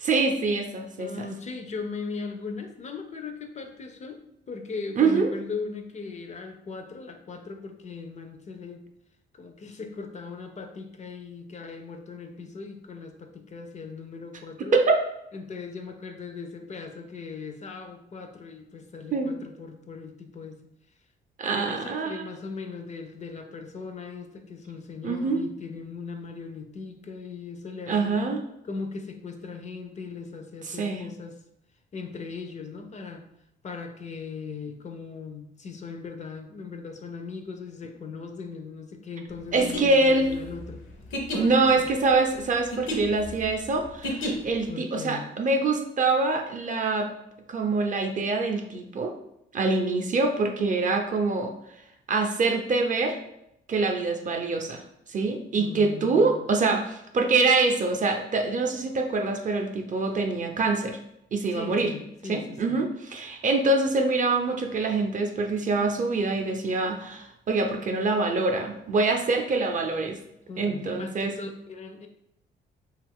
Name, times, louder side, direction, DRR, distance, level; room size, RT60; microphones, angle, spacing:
voice 1, 0.0-1.3 5.0-5.3 14.6-15.0 19.1-19.3 21.4-22.3 25.0-25.4 27.9-28.4 30.7-31.1 39.5-40.3 41.4-47.1 47.5-49.1 49.5-51.5 52.1-53.2 53.7-54.8 55.1-61.0 61.3-61.9 62.3-70.2 70.6-71.3, right 3 dB, 40° right, 4 dB, 0.5 m, -25 dB
voice 2, 1.0-8.8 9.3-14.7 15.3-20.6 21.5-28.3 28.6-31.4 31.9-33.3 33.6-40.9 41.3-41.9 44.7-45.3 55.6-56.5 61.5-62.8 70.5-72.1, left 4 dB, 35° left, 5 dB, 0.4 m, -39 dB
sound 1, 39.4-44.7, equal, 80° left, 0.7 m, -33 dB
2.9 x 2.4 x 3.5 m, 0.79 s
cardioid pair, 90°, 20 cm